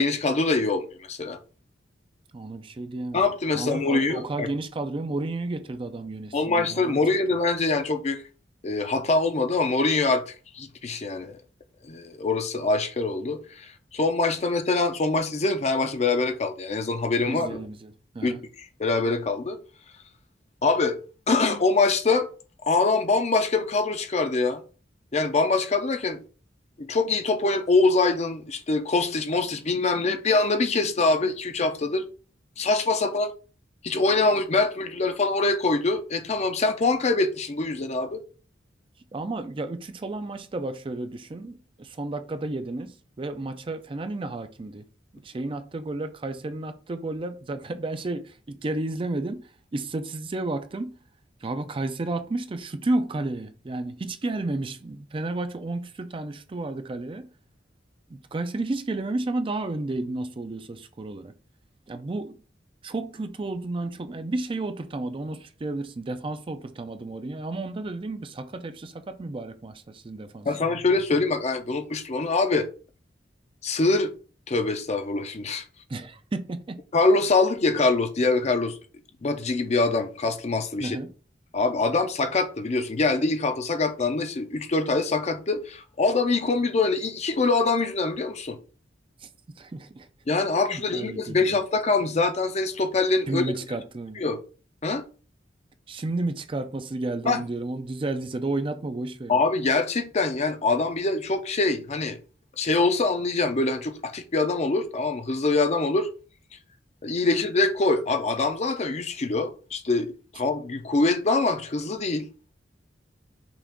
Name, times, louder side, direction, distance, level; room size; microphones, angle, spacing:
voice 1, 0.0-1.4 3.1-4.5 6.3-8.2 8.6-10.2 10.5-11.4 11.9-17.6 18.2-18.3 18.8-19.6 20.6-21.0 21.3-22.3 22.7-24.6 25.1-26.2 26.8-32.0 32.6-33.3 33.8-38.2 70.5-72.7 73.6-74.1 74.5-75.6 76.9-78.8 79.2-81.0 81.5-88.6 90.3-93.5 94.2-94.4 94.8-95.0 97.3-97.4 99.3-102.2 102.6-106.1 107.0-112.3, left 3 dB, 40° left, 0.5 m, -24 dB
voice 2, 2.3-3.2 3.5-7.0 17.2-18.4 39.1-44.8 45.1-50.9 51.4-57.3 58.1-61.3 61.9-62.4 62.8-70.5 75.9-76.8 80.8-81.1 89.2-89.3 89.6-90.1 90.7-91.6 93.3-94.2 95.9-99.4, right 2 dB, 30° right, 0.4 m, -32 dB
5.9 x 2.4 x 3.6 m
head